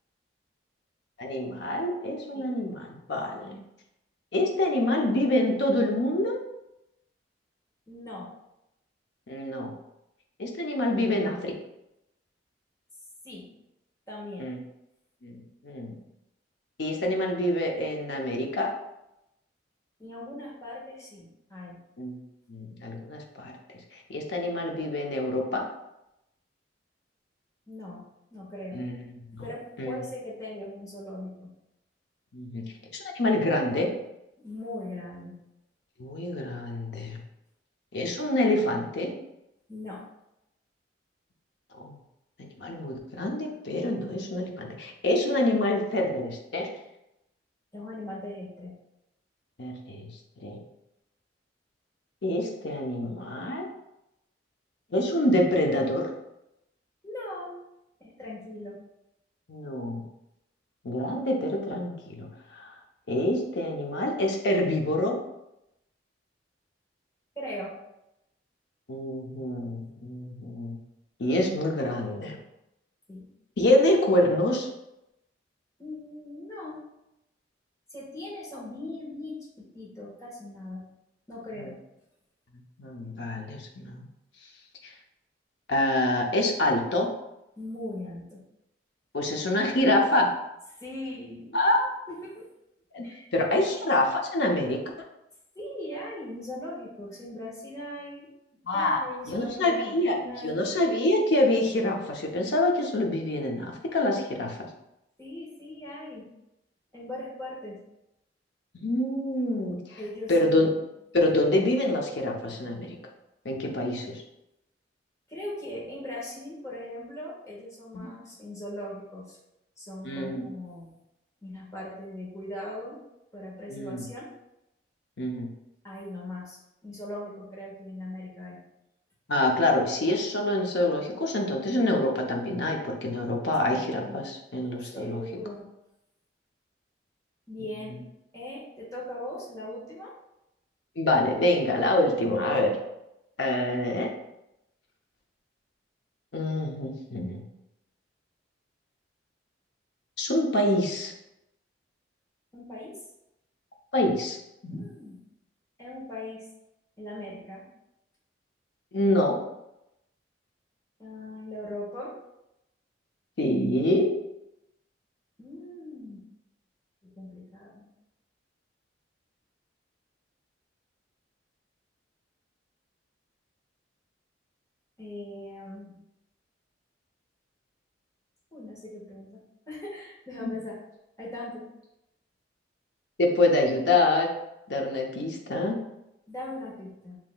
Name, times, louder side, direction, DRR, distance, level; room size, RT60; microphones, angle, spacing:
voice 1, 1.2-3.6 4.3-6.4 9.3-9.7 10.4-11.5 14.4-14.6 15.2-16.0 16.8-18.7 22.0-22.2 22.5-23.5 24.1-25.7 28.7-28.9 29.4-29.5 29.8-30.0 32.3-32.7 32.9-33.9 36.0-37.2 37.9-39.2 41.7-42.0 42.4-46.7 49.6-50.1 50.4-50.6 52.2-53.7 54.9-56.1 59.5-60.0 60.8-62.7 63.1-65.2 68.9-70.8 71.2-72.4 73.6-74.7 81.6-81.7 82.8-84.1 84.8-84.9 85.7-87.1 89.1-90.3 91.5-91.9 92.9-93.1 93.3-94.8 98.7-100.2 100.4-104.6 108.8-110.0 110.3-110.7 111.1-113.0 113.4-114.2 117.9-118.1 120.0-120.4 123.7-124.0 125.2-125.5 129.3-135.2 141.0-142.8 143.4-144.1 146.3-147.4 150.2-151.1 153.9-154.4 154.6-154.8 158.9-159.4 163.4-164.1 180.4-180.6 183.2-184.3 184.7-185.8, left 1 dB, 65° left, 1 dB, 0.7 m, -26 dB
voice 2, 7.9-8.3 13.2-13.5 14.1-14.5 20.0-21.8 27.7-28.9 29.4-31.5 34.4-35.4 39.7-40.1 47.7-48.7 57.0-57.6 58.0-58.8 67.3-67.7 73.1-73.3 75.8-76.8 77.9-80.8 81.3-81.8 87.6-88.4 90.8-91.6 92.1-92.4 93.0-93.3 95.5-98.3 98.7-100.6 105.2-106.3 106.9-107.8 110.0-110.7 115.3-119.4 119.8-120.9 121.4-123.0 123.3-124.3 125.8-128.6 133.6-134.3 134.9-135.7 137.5-138.0 138.3-140.1 152.5-153.0 154.7-155.2 155.8-156.5 157.0-157.7 161.0-162.1 165.4-166.3 167.0-167.9 175.0-176.0 178.5-179.4 179.7-180.8 181.2-181.7 186.3-187.2, left 1 dB, 20° left, -5 dB, 1.4 m, -39 dB
7.3 x 2.9 x 2.3 m, 0.87 s
head